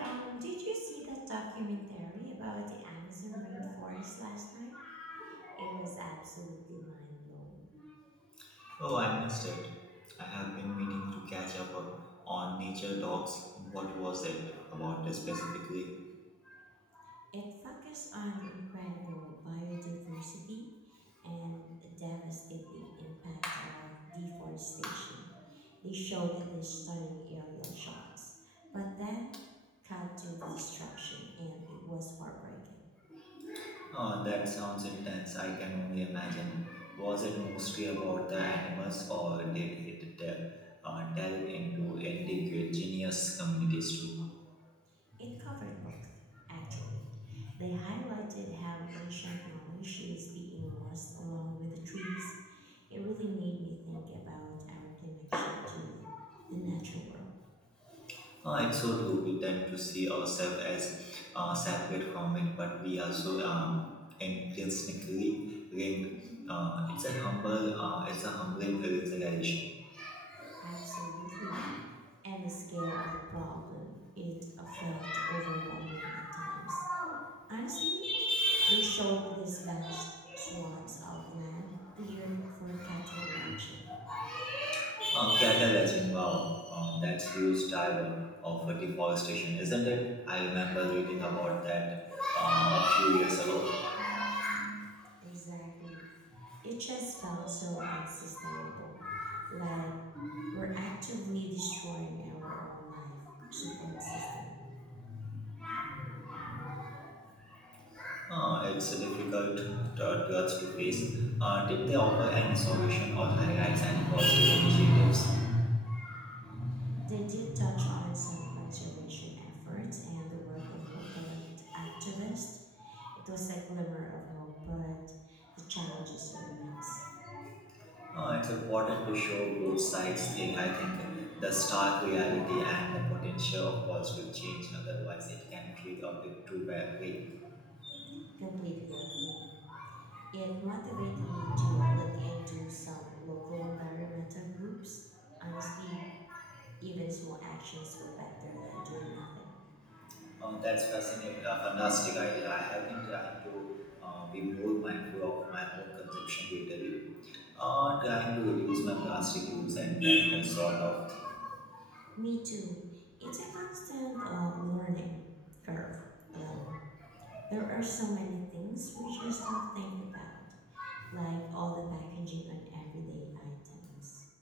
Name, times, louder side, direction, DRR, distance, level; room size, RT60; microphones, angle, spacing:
voice 1, 0.0-4.8 5.3-7.7 13.8-13.9 17.3-29.4 29.8-32.9 45.2-46.0 46.5-47.0 47.3-56.0 56.5-57.3 70.6-71.7 72.2-76.8 77.5-78.1 78.7-80.0 80.3-81.7 82.0-83.9 95.2-96.1 96.6-99.0 99.5-99.9 100.5-103.2 103.5-104.6 117.0-121.4 121.7-122.5 122.8-125.0 125.3-125.4 125.7-127.0 138.4-139.6 140.3-145.0 145.4-146.0 146.8-149.5 162.2-165.2 165.6-166.0 166.3-166.7 167.5-170.4 170.7-174.2, right 1 dB, 70° right, -2 dB, 1.3 m, -42 dB
voice 2, 3.3-4.0 4.7-5.9 7.7-7.8 8.5-15.9 16.5-16.6 16.9-17.2 18.4-18.5 18.8-18.9 19.7-19.8 20.1-20.3 23.4-23.6 24.1-24.4 24.7-25.0 25.3-25.5 28.0-28.1 28.6-28.7 30.4-30.6 33.1-40.4 40.8-44.3 45.8-45.9 46.5-46.9 47.2-47.6 48.9-49.0 49.3-49.4 51.9-52.3 55.3-55.7 56.0-56.6 57.8-71.8 72.8-73.2 74.6-77.3 77.6-79.0 79.8-80.9 81.8-82.0 82.7-95.1 95.9-96.6 97.4-98.0 98.3-100.9 101.6-101.8 102.4-103.0 103.2-107.2 107.5-119.8 120.5-121.3 121.7-122.1 122.8-123.2 125.4-125.6 126.3-138.4 138.9-140.3 140.9-142.6 143.3-143.7 145.2-146.7 147.8-148.3 148.6-149.3 149.9-162.2 163.2-163.6 164.2-164.3 166.3-167.5 169.0-169.6 170.7-171.1, equal, 5° left, -4 dB, 1.3 m, -35 dB
9.6 x 5.3 x 2.2 m, 1.3 s
head